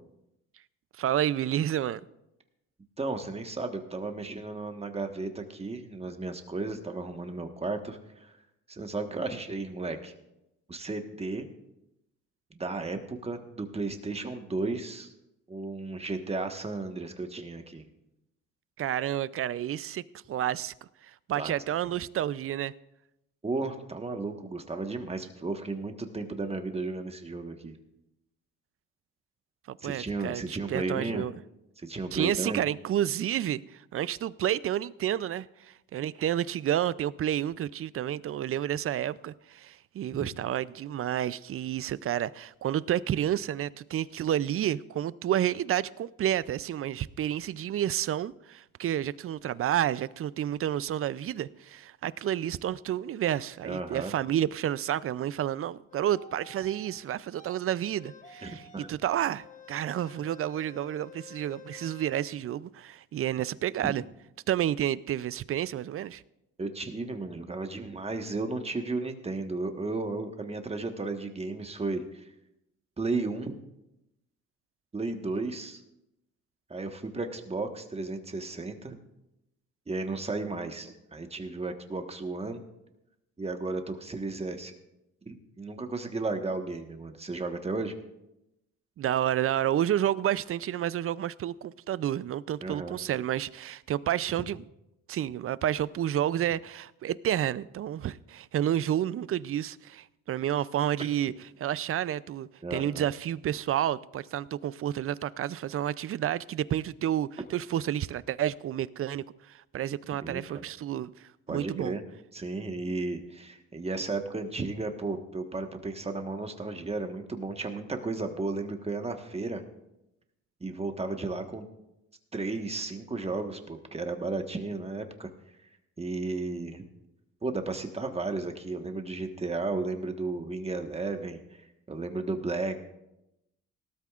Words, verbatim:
Fala aí, beleza, mano? Então, você nem sabe, eu tava mexendo na, na gaveta aqui, nas minhas coisas, tava arrumando meu quarto. Você não sabe o que eu achei, moleque. O C D da época do PlayStation dois, um G T A San Andreas que eu tinha aqui. Caramba, cara, esse é clássico. Bate até uma Clássico. nostalgia, né? Pô, tá maluco, gostava demais. Eu fiquei muito tempo da minha vida jogando esse jogo aqui. Papo Você reto, tinha, cara, você tinha um Play desperta umas mil. um? Você tinha um Play Tinha sim, cara. também? Inclusive, antes do Play tem o Nintendo, né? Tem o Nintendo antigão, tem o Play um que eu tive também, então eu lembro dessa época. E gostava demais, que isso, cara. Quando tu é criança, né? Tu tem aquilo ali como tua realidade completa. É assim, uma experiência de imersão. Porque já que tu não trabalha, já que tu não tem muita noção da vida, aquilo ali se torna o teu universo. Aí é Aham. família puxando o saco, é a mãe falando, não, garoto, para de fazer isso, vai fazer outra coisa da vida. E tu tá lá, caramba, vou jogar, vou jogar, vou jogar, preciso jogar, preciso virar esse jogo. E é nessa pegada. Tu também te- teve essa experiência, mais ou menos? Eu tive, mano, jogava demais. Eu não tive o Nintendo. Eu, eu- a minha trajetória de games foi Play um, Play dois, aí eu fui para Xbox trezentos e sessenta e aí não saí mais. Aí tive o Xbox One e agora eu tô com o Series S. E nunca consegui largar o game, mano. Você joga até hoje? Da hora, da hora. Hoje eu jogo bastante, ele, mas eu jogo mais pelo computador, não tanto pelo Aham. console, mas tenho paixão de. Sim, a paixão por jogos é eterna, então eu não enjoo nunca disso. Pra mim é uma forma de relaxar, né? Tu tem ali um Aham. desafio pessoal, tu pode estar no teu conforto ali na tua casa fazendo uma atividade que depende do teu, teu esforço ali estratégico ou mecânico para executar uma Sim, tarefa. Eu cara. acho isso Pode muito bom. crer. Sim, e, e essa época antiga, pô, eu paro pra pensar na maior nostalgia, era muito bom, tinha muita coisa boa. Eu lembro que eu ia na feira e voltava de lá com três, cinco jogos, pô, porque era baratinho na época. E, pô, dá pra citar vários aqui. Eu lembro do G T A, eu lembro do Wing Eleven, eu lembro do Black.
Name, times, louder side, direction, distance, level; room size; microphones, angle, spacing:
voice 1, 1.0-2.0 18.8-20.0 20.3-22.7 29.7-31.3 32.1-64.0 64.5-66.2 89.0-94.6 95.1-101.3 101.6-112.0, right 11 dB, 45° right, 0.5 m, -30 dB
voice 2, 3.0-8.3 8.7-10.1 10.7-11.5 12.5-15.1 15.5-17.8 21.3-21.5 23.4-27.8 29.8-31.2 31.8-32.6 40.2-40.3 53.6-54.1 58.4-58.9 63.8-63.9 66.6-72.2 73.0-73.6 74.9-75.8 76.7-79.0 79.9-82.6 83.4-84.7 85.2-87.9 92.6-93.0 102.6-103.0 110.2-110.6 111.5-112.0 112.3-119.6 120.6-121.7 122.3-125.3 126.0-126.8 127.4-132.8, right 3 dB, 20° right, 1.3 m, -34 dB
sound 1, 55.9-56.9 57.3-57.5 57.9-59.0 59.4-62.2, left 4 dB, 25° left, 1.3 m, -51 dB
18.0 x 13.0 x 2.5 m
cardioid pair, 90°, 30 cm